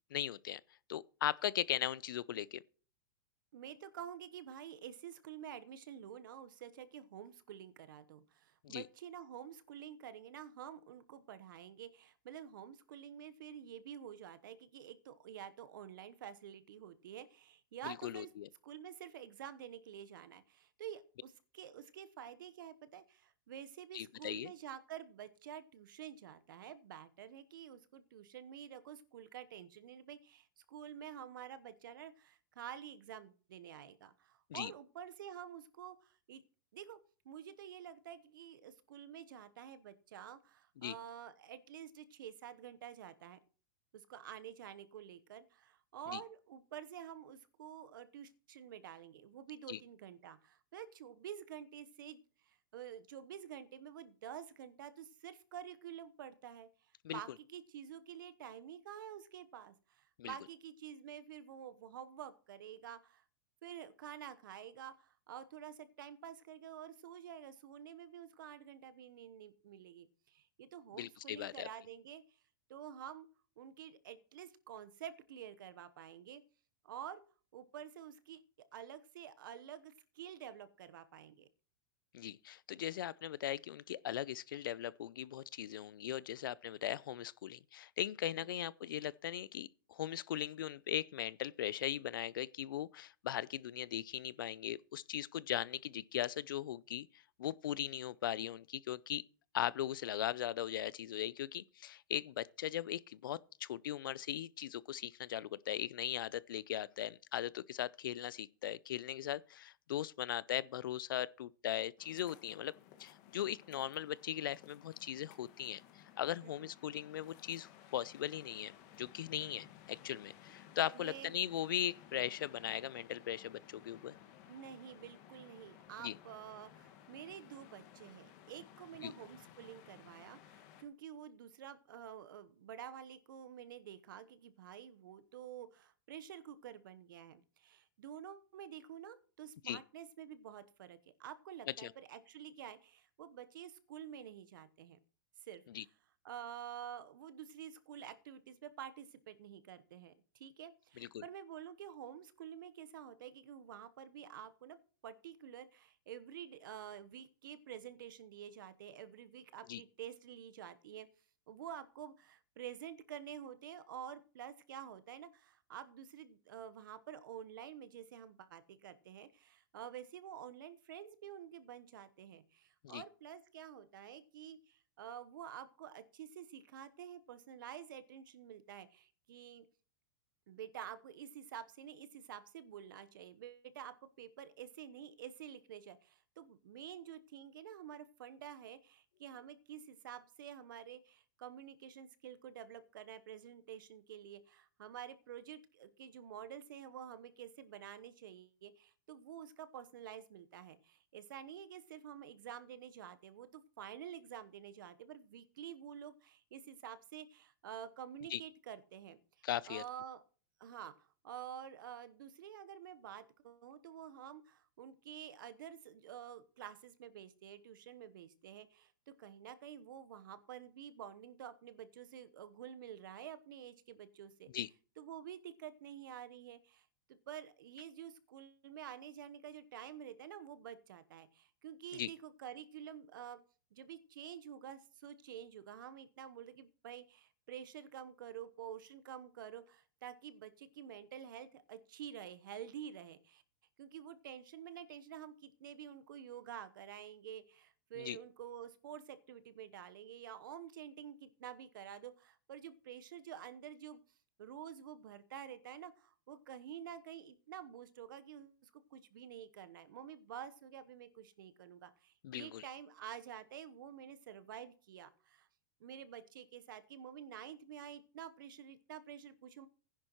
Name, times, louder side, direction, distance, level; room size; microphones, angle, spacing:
voice 1, 0.1-0.6 0.9-2.6 8.6-8.9 17.8-18.5 23.9-24.5 34.5-34.7 40.8-40.9 46.1-46.2 49.7-49.8 57.0-57.2 60.2-60.3 71.0-71.7 82.1-97.1 97.4-99.2 99.5-112.7 113.0-118.7 119.0-124.1 126.0-126.1 129.0-129.1 139.7-139.8 141.7-141.9 145.7-145.8 151.0-151.2 159.7-159.8 172.8-173.0 208.3-208.4 209.4-209.8 224.5-224.7 231.9-232.1 248.0-248.2 262.2-262.6, left 11 dB, 75° left, 0.5 m, -39 dB
voice 2, 3.5-18.3 18.6-36.4 36.7-37.0 37.2-43.4 43.9-56.7 57.1-63.2 63.6-72.2 72.7-73.3 73.6-76.4 76.8-77.2 77.5-78.4 78.7-81.5 88.4-88.5 116.4-116.7 120.9-121.4 124.5-145.0 145.4-145.9 146.2-154.8 155.0-161.1 161.5-179.7 180.5-210.2 210.6-224.5 225.0-233.4 233.7-243.4 243.8-254.0 254.4-265.5 265.8-269.7, right 9 dB, 70° right, 1.1 m, -49 dB
sound 1, 112.0-130.8, left 10 dB, 55° left, 1.8 m, -59 dB
14.5 x 10.5 x 3.0 m
hypercardioid pair, 110°, 11 cm